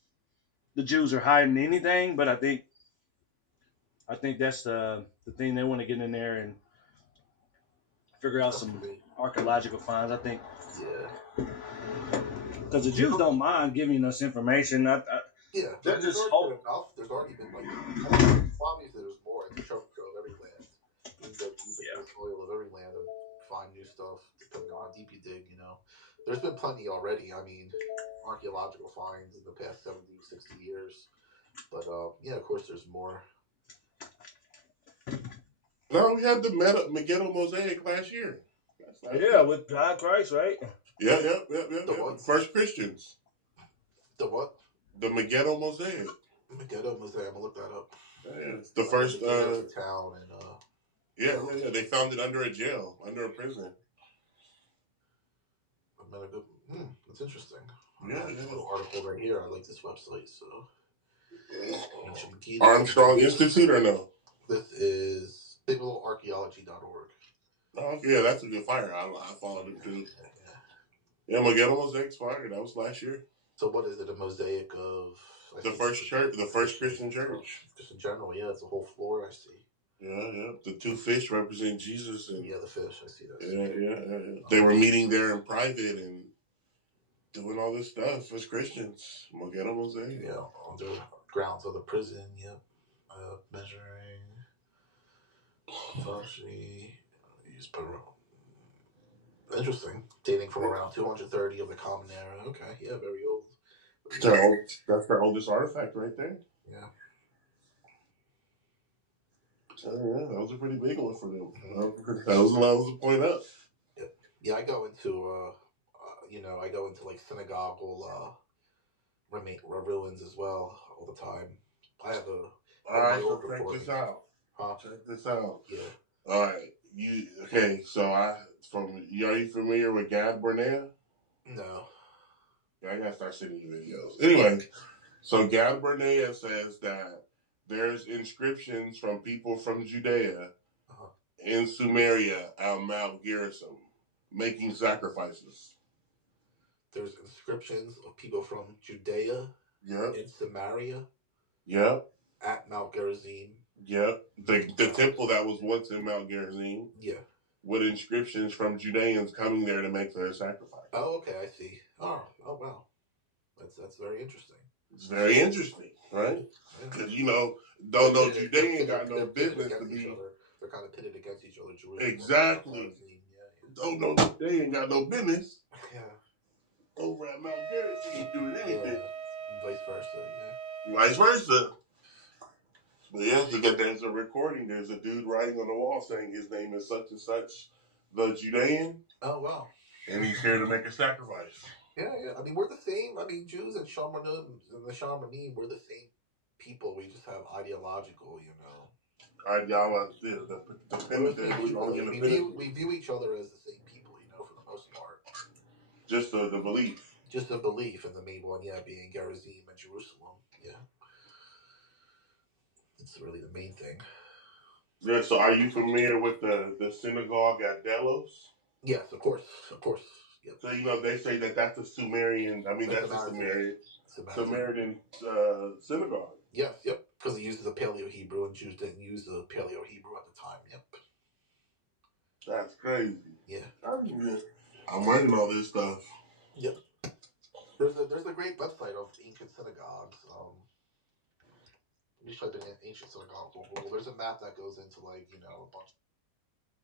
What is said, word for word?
the Jews are hiding anything, but I think I think that's the the thing they want to get in there and figure out some archaeological finds. I think, yeah, because the Jews don't mind giving us information. I, I, yeah, they're there's just already been enough. There's already been like obviously there's more. It's a choke of every land. You can go deep into the soil of every land and find new stuff depending on how deep you dig. You know, there's been plenty already. I mean, archaeological finds in the past seventy, sixty years. But uh, yeah, of course, there's more. No, we had the Megiddo Mosaic last year. Last yeah, year. With God Christ, right? Yeah, yeah, yeah, yeah. The yeah. First Christians. The what? The Megiddo Mosaic. Megiddo Mosaic. I'm gonna look that up. Yeah, it's the uh, first uh, town and uh. Yeah, yeah, yeah. They found it under a jail, under a prison. Hmm, that's interesting. Yeah, yeah. There's a little article right here. I like this website. So. Armstrong Institute or no? This is signal archaeology dot org. Oh, yeah, that's a good fire. I, I followed it too. Yeah, yeah. Megiddo Mosaic's fire. That was last year. So what is it? A mosaic of I the first church, the first Christian church. Just in general, yeah, it's a whole floor. I see. Yeah, yeah. The two fish represent Jesus, and yeah, the fish. I see that. Yeah, yeah, yeah. yeah. They were meeting there in private and doing all this stuff as Christians. Megiddo Mosaic. Yeah, on the grounds of the prison. Yep. Uh, measuring. Interesting. Dating from around two hundred thirty of the Common Era. Okay, yeah, very old. That's their, old, that's their oldest artifact right there. Yeah. So, yeah, that was a pretty big one for them. That was what I was to point out. Yeah, yeah I go into, uh, uh, you know, I go into like synagogal uh, remain, ruins as well all the time. I have a. All right, so check this out. Huh? Check this out. Yeah. All right. You okay? So I from are you familiar with Gad Bernea? No. Yeah, I gotta start sending you videos. Anyway, so Gad Bernea says that there's inscriptions from people from Judea uh-huh. in Sumeria on Mount Gerizim making sacrifices. There's inscriptions of people from Judea. Yep. In Samaria. Yep. At Mount Gerizim. Yeah, the the temple that was once in Mount Gerizim. Yeah, with inscriptions from Judeans coming there to make their sacrifice. Oh, okay, I see. Oh, oh, wow, that's that's very interesting. It's very interesting, right? Because you know, don't know Judean got no business to be. They're kind of pitted against each other. Jewish exactly. Yeah, yeah. Don't know Judean got no business. Yeah. Over at Mount Gerizim doing anything. Yeah. Vice versa. Yeah. Vice versa. But yeah, because there's a recording. There's a dude writing on the wall saying his name is such and such, the Judean. Oh, wow. And he's here to make a sacrifice. Yeah, yeah. I mean, we're the same. I mean, Jews and Shamanim and the Shamanim, we're the same people. We just have ideological, you know. Ideology. The, the, the, the, we, we, we, view, we view each other as the same people, you know, for the most part. Just the, the belief. Just the belief, and the main one, yeah, being Gerizim and Jerusalem. Yeah. It's really the main thing. Yeah, so are you familiar with the, the synagogue at Delos? Yes, of course, of course. Yep. So, you know, they say that that's a Sumerian, I mean, that's, that's a Sumerian, Samaritan uh, synagogue. Yes, yep, because it uses a Paleo-Hebrew, and Jews didn't use the Paleo-Hebrew at the time, yep. That's crazy. Yeah. I'm, I'm learning all this stuff. Yep. There's a, there's a great website of ancient synagogues, um, you type in ancient synagogue. There's a map that goes into, like, you know, a bunch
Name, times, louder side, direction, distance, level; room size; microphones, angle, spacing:
voice 1, 0.8-2.6 4.1-5.0 5.4-6.5 8.2-8.8 9.2-15.2 15.9-16.5 17.6-18.5 19.6-19.7 21.3-21.5 21.8-22.0 22.9-23.4 24.6-24.9 26.2-26.3 27.7-28.3 34.0-34.3 35.1-35.4 39.1-40.7, left 7 dB, 85° left, 0.6 m, -27 dB
voice 2, 8.5-9.0 10.7-11.1 12.9-13.2 15.5-17.6 18.0-18.1 18.6-20.6 21.2-23.1 23.4-27.8 28.2-31.4 31.7-33.3 41.9-42.2 43.6-43.7 44.2-44.7 46.5-48.5 48.9-50.6 51.2-51.5 53.2-53.4 56.0-60.6 61.3-61.7 62.0-63.1 64.4-67.1 69.6-70.8 73.6-76.1 76.6-77.5 77.8-79.6 82.3-83.7 84.4-84.5 90.1-92.6 93.1-94.4 95.1-95.2 95.9-97.0 97.3-98.1 98.4-98.7 99.5-104.4 106.6-106.9 111.5-111.8 114.0-114.1 114.4-115.6 116.0-118.4 119.3-121.6 122.0-123.9 124.6-124.8 125.7-126.0 131.5-132.3 140.9-141.1 146.9-149.5 150.1-151.0 152.4-153.6 154.4-154.6 154.8-155.0 156.9-157.2 160.9-162.8 163.6-164.6 166.3-166.4 166.7-167.0 168.0-173.5 175.7-176.2 178.6-179.1 179.5-180.5 182.1-182.3 189.2-190.4 192.0-196.1 196.6-198.9 201.0-205.2 206.7-206.8 207.3-212.0 213.1-214.8 218.8-220.6 223.0-223.5 224.1-224.6 226.5-230.8 233.5-233.7 234.7-235.0 236.5-236.8 237.8-240.6 242.2-245.9, equal, 75° right, 2.3 m, -37 dB
voice 3, 35.9-38.4 39.0-39.4 41.0-42.0 42.3-43.1 44.9-46.1 48.2-49.6 51.2-53.7 58.0-58.6 61.5-62.3 62.6-64.0 67.7-70.0 71.3-73.2 75.6-77.6 80.0-82.5 83.4-86.3 87.3-90.2 95.7-96.1 100.6-100.7 104.1-104.6 104.9-106.4 109.8-113.5 122.9-123.2 123.5-123.6 123.9-124.2 124.8-125.9 126.3-130.9 132.8-134.9 135.2-137.2 137.7-140.5 141.4-143.7 144.3-145.7 149.9-150.1 151.7-152.0 153.8-154.1 154.5-156.9 157.6-160.5 164.9-166.4 166.7-167.5 167.8-170.1 172.0-172.9 173.8-175.5 177.0-179.0 180.8-181.7 183.1-187.6 188.1-189.0 190.0-191.8 199.4-200.6 200.9-202.4 205.3-205.4 206.1-206.9 215.0-218.2 220.6-223.7 224.4-226.3 232.5-233.3 233.8-234.4 234.9-236.2 237.5-237.6, right 3 dB, 30° right, 1.3 m, -28 dB
Wind instrument woodwind instrument, 177.4-181.4, right 7 dB, 55° right, 0.9 m, -39 dB
3.9 x 2.8 x 4.0 m
omnidirectional pair, 1.9 m